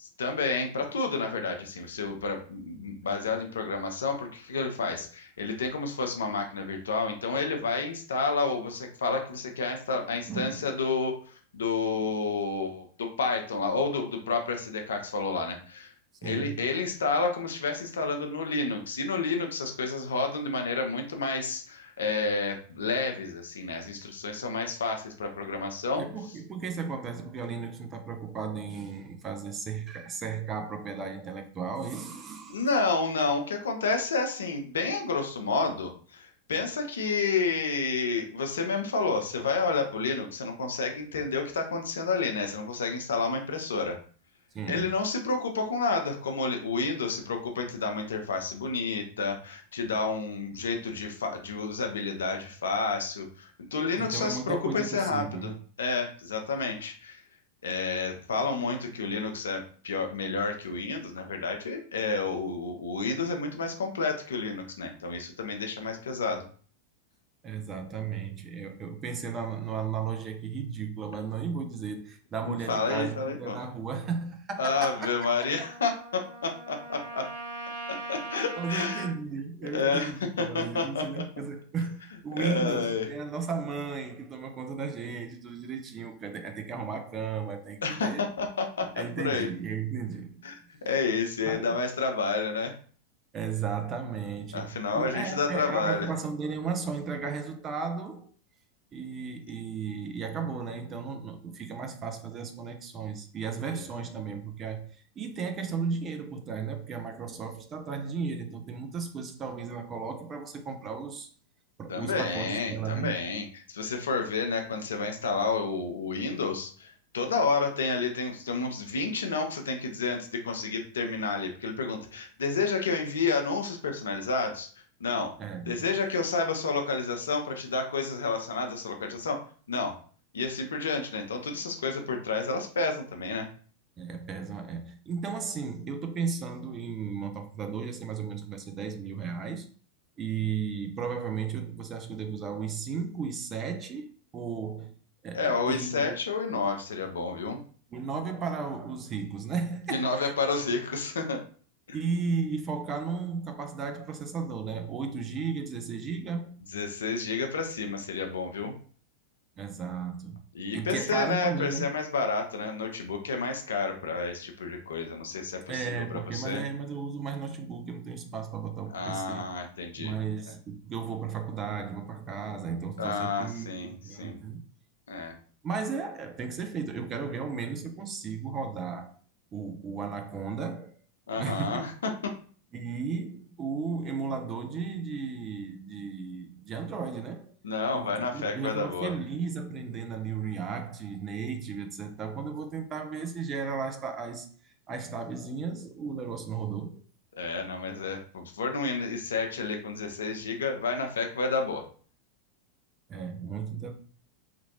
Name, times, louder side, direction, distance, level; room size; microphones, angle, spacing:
voice 1, 0.2-11.2 11.5-15.9 16.2-26.1 32.5-44.0 44.7-57.2 57.6-66.4 72.5-73.6 74.6-77.3 78.1-79.1 79.7-80.1 80.4-81.0 82.4-83.1 87.8-89.5 90.4-90.5 90.8-92.8 94.5-96.1 103.6-103.8 111.9-124.7 125.0-125.3 125.7-130.0 130.3-133.5 145.3-147.6 149.9-151.4 151.9-152.0 156.7-158.7 160.5-166.6 168.9-170.1 173.0-174.4 175.1-175.3 181.3-182.3 187.6-189.1 197.3-201.8, left 4 dB, 65° left, 0.5 m, -30 dB
voice 2, 16.2-16.6 26.0-32.7 44.5-44.9 54.0-55.5 67.4-75.6 78.6-88.3 88.8-90.5 91.4-91.8 93.3-98.3 98.9-111.3 111.8-113.2 125.4-125.9 134.0-139.7 140.2-144.9 145.2-146.1 147.9-150.3 151.9-156.6 159.6-160.4 160.7-161.9 165.7-169.5 170.0-174.6 175.6-179.1 179.5-181.0 181.4-181.8 182.7-187.5 187.9-197.0 203.1-203.9, right 5 dB, 25° right, 0.5 m, -35 dB
Trumpet, 74.6-79.2, right 2 dB, 70° right, 0.8 m, -41 dB
2.9 x 2.5 x 2.7 m
figure-of-eight pair, 90°, 0 cm